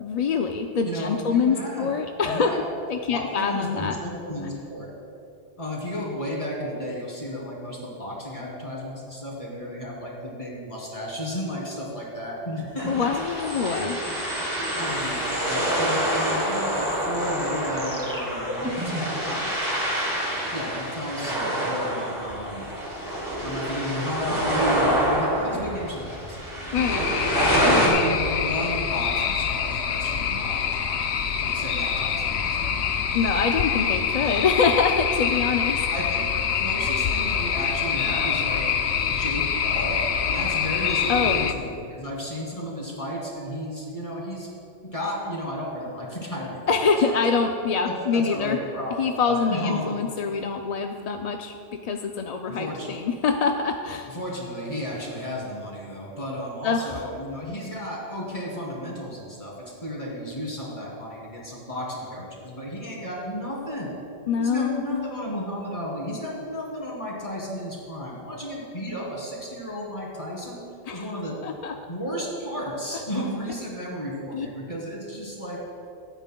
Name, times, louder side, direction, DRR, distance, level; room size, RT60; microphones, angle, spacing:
voice 1, 0.0-2.5 2.9-4.0 12.9-14.0 26.7-27.1 27.6-28.0 33.1-35.8 41.1-41.5 46.7-48.6 49.0-51.6 51.8-54.1 56.6-57.0 64.3-65.2 70.9-71.1 71.4-71.7 74.3-74.5, left 5 dB, 50° left, 4 dB, 0.5 m, -25 dB
voice 2, 0.8-1.9 2.2-2.6 3.1-4.9 5.6-13.1 13.7-14.1 14.7-18.9 19.2-19.7 20.5-22.7 23.4-26.4 27.8-31.0 31.4-32.9 35.9-38.6 39.1-44.5 44.9-46.7 47.0-47.2 47.8-48.9 49.2-50.0 52.4-52.9 54.1-63.9 64.4-70.6 70.9-71.4 71.9-75.7, equal, 35° left, -4 dB, 2.8 m, -33 dB
sound 1, 12.8-27.9, right 1 dB, 55° right, 3.1 m, -27 dB
sound 2, 13.4-19.2, equal, 20° right, 2.9 m, -37 dB
sound 3, 26.7-41.5, left 7 dB, 85° left, 0.9 m, -25 dB
24.5 x 8.9 x 2.2 m, 2.6 s
omnidirectional pair, 1.0 m